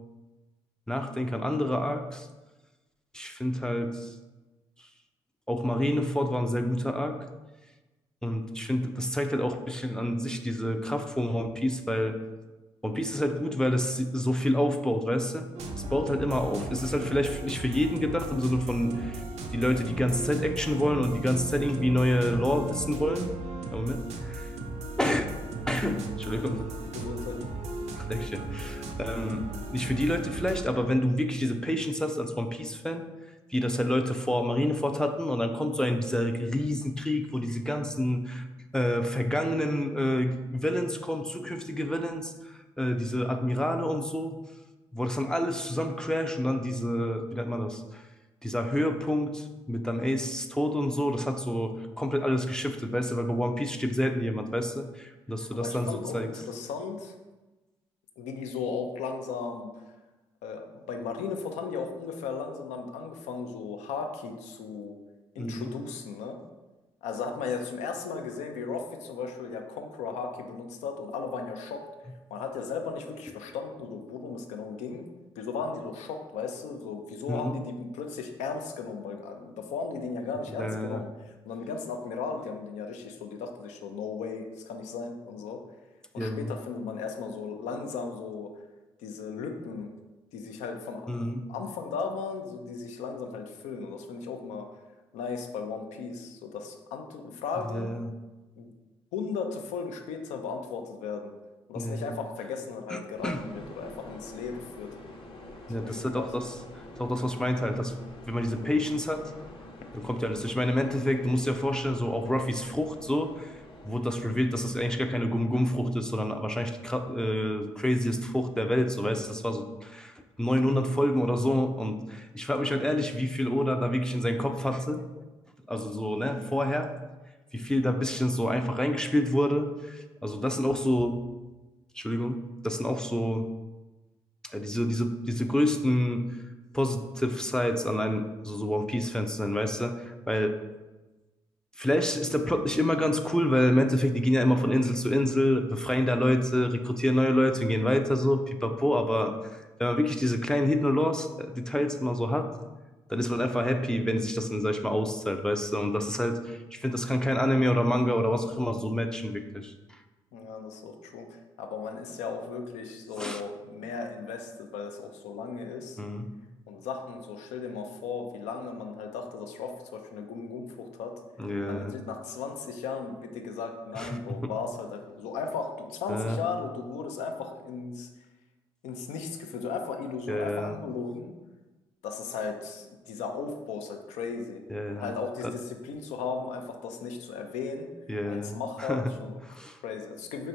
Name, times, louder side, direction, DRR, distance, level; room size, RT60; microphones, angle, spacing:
voice 1, 0.9-2.3 3.1-4.1 5.5-7.2 8.2-12.2 12.8-15.5 15.8-19.2 19.5-23.3 23.7-24.5 25.0-25.3 25.7-26.7 28.0-29.4 29.7-33.0 33.5-38.5 38.7-44.4 44.9-48.1 48.4-56.3 65.4-65.7 77.3-77.6 80.6-81.0 86.2-86.5 91.1-91.5 97.7-98.1 101.7-102.1 102.9-103.4 105.7-106.5 106.7-107.9 108.3-109.3 109.9-125.2 125.7-126.9 127.5-131.3 131.9-133.5 134.4-136.4 136.7-140.6 141.8-152.5 153.1-160.0 163.2-163.4 166.0-166.3 171.4-171.9 174.0-174.2 176.1-176.4 180.3-180.7 184.7-185.1 188.1-189.1 189.5-189.8, left 1 dB, 5° left, 5 dB, 0.4 m, -28 dB
sound 1, 15.5-30.6, right 2 dB, 65° right, 0.5 m, -36 dB
voice 2, 26.3-26.6 26.9-27.4 55.6-57.1 58.2-59.7 60.4-65.0 65.3-66.4 67.0-71.8 72.3-75.1 75.4-85.6 86.1-88.5 89.0-89.9 90.3-94.7 95.1-97.9 98.6-98.7 99.1-101.3 101.7-104.9 105.8-106.3 160.3-166.0 166.7-171.1 171.6-178.1 178.8-181.3 182.0-187.9 188.2-189.3 189.8-190.5, left 5 dB, 75° left, 5 dB, 0.5 m, -36 dB
sound 2, 103.2-115.0, left 1 dB, 45° left, 0.9 m, -47 dB
4.5 x 3.1 x 2.6 m, 1.1 s
hypercardioid pair, 45°, 12 cm